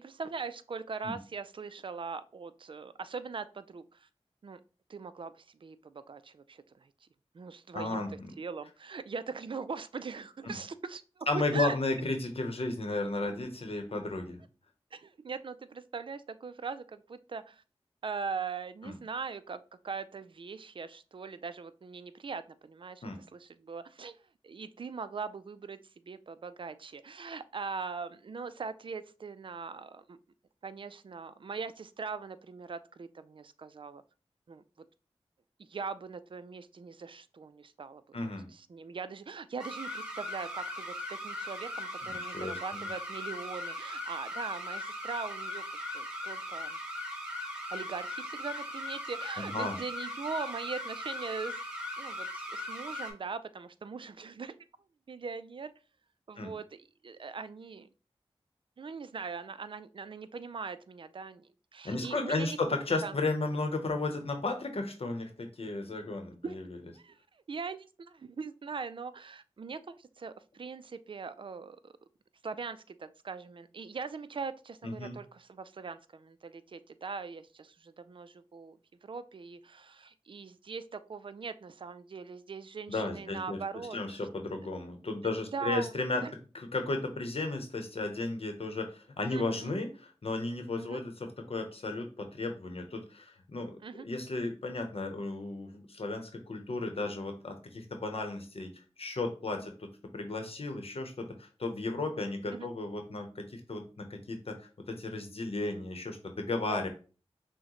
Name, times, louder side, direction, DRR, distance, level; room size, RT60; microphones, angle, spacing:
voice 1, 0.0-4.1 4.4-4.6 4.9-6.9 7.3-8.0 8.4-11.7 14.9-17.6 18.0-23.0 23.3-24.1 24.4-25.8 26.1-30.2 30.6-34.0 34.5-34.6 35.7-38.2 38.5-45.6 45.9-46.8 47.7-51.6 52.0-54.6 55.1-55.7 56.3-57.9 58.8-62.6 63.0-63.1 66.4-66.6 67.0-67.2 67.5-71.9 72.4-84.3 85.2-85.9 86.2-86.3 89.2-89.7 90.8-91.0 93.8-94.1 102.5-102.7 106.6-106.8, right 5 dB, 55° right, 13 dB, 0.4 m, -41 dB
voice 2, 7.7-8.3 10.4-10.5 11.3-14.4 18.8-18.9 23.0-23.2 38.1-38.5 42.2-42.9 49.4-49.8 56.4-56.5 61.8-66.6 74.8-75.2 82.9-83.6 83.9-86.2 86.5-106.9, left 2 dB, 65° left, 5 dB, 0.8 m, -34 dB
sound 1, 39.6-53.1, left 1 dB, 10° right, 1.3 m, -39 dB
6.1 x 2.1 x 3.0 m, 0.36 s
cardioid pair, 50°, 11 cm